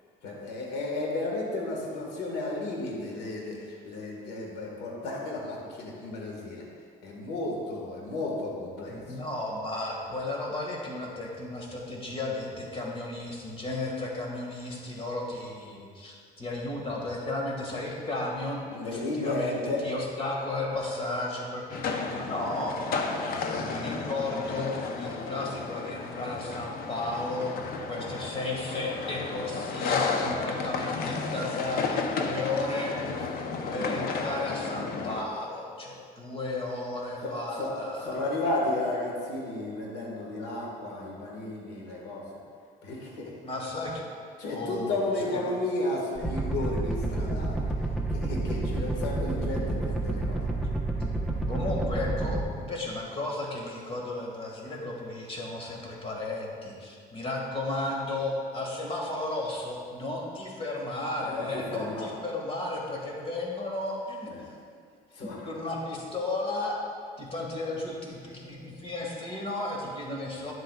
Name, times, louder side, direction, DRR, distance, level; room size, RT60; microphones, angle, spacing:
voice 1, 0.2-6.7 7.0-9.2 18.7-19.9 21.8-21.9 27.9-28.3 33.3-33.4 37.2-37.7 38.0-42.2 42.8-43.3 44.4-50.4 61.2-62.1 64.3-64.4 65.1-65.4, left 2 dB, 90° left, -2 dB, 1.7 m, -33 dB
voice 2, 8.9-19.5 19.8-22.8 23.6-27.5 27.9-33.1 33.7-38.3 43.4-44.1 44.5-45.0 45.3-45.4 51.5-64.5 65.1-66.8 67.2-70.5, left 2 dB, 35° left, -1 dB, 1.9 m, -34 dB
sound 1, 21.7-35.3, left 4 dB, 60° left, 0.7 m, -32 dB
sound 2, 46.2-52.4, right 2 dB, ahead, 0.9 m, -29 dB
10.5 x 7.7 x 2.4 m, 2.1 s
cardioid pair, 110°, 17 cm